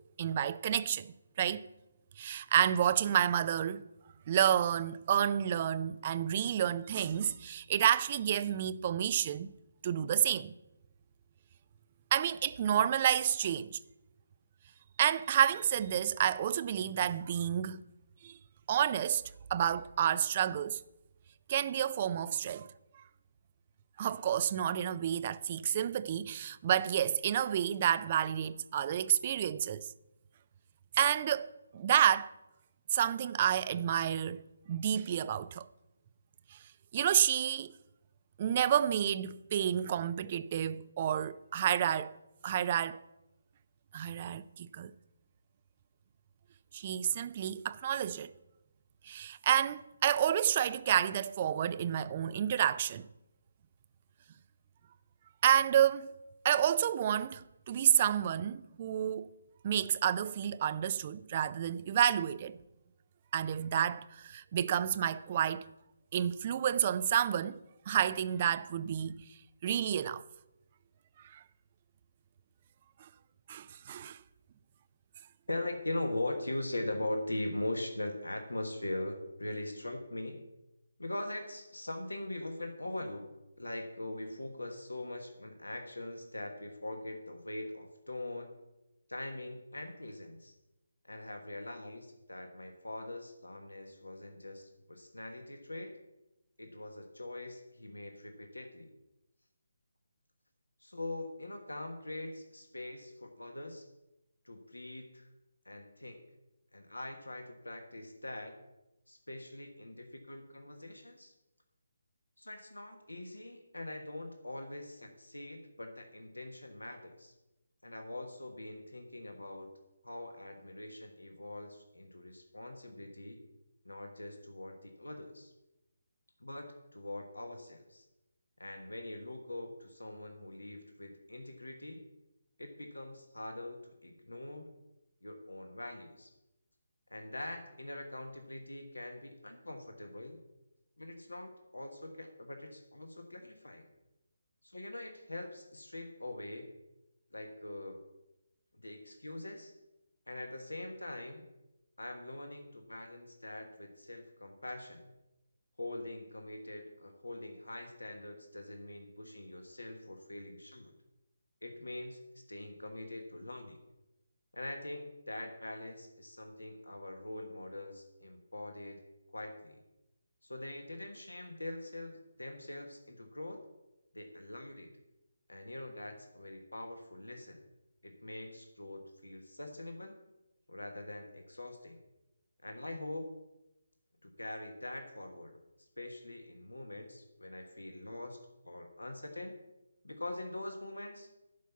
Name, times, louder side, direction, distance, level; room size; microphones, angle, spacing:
voice 1, 0.2-1.7 2.2-3.8 4.3-9.5 9.8-10.5 12.1-13.8 15.0-17.8 18.2-18.4 18.7-19.2 19.5-20.8 21.5-22.7 24.0-29.9 31.0-32.3 32.9-34.4 34.7-35.7 36.9-37.7 38.4-42.2 42.4-43.0 43.9-44.9 46.7-48.3 49.1-53.1 55.4-56.1 56.4-59.3 59.6-62.6 63.3-65.7 66.1-67.6 67.9-69.2 69.6-70.2 71.3-71.4 73.5-74.2, right 9 dB, 30° right, 0.3 m, -30 dB
voice 2, 75.5-80.4 81.0-88.5 89.1-90.5 91.0-95.9 96.6-98.9 100.8-103.9 104.4-105.3 105.6-106.2 106.7-108.5 109.1-111.3 112.4-117.3 117.8-119.7 120.0-123.4 123.8-125.5 126.4-128.0 128.6-132.0 132.6-134.7 135.2-136.3 137.1-140.4 141.0-143.9 144.6-146.7 147.3-148.0 148.8-149.7 150.3-151.4 152.0-155.0 155.8-160.9 161.6-163.8 164.5-169.1 169.3-169.8 170.4-173.6 174.1-174.9 175.5-177.6 178.0-180.1 180.7-182.0 182.6-183.3 184.2-185.6 186.0-189.5 190.0-191.3, left 1 dB, 80° left, 1.3 m, -42 dB
11.5 x 5.7 x 6.9 m
figure-of-eight pair, 145°, 0 cm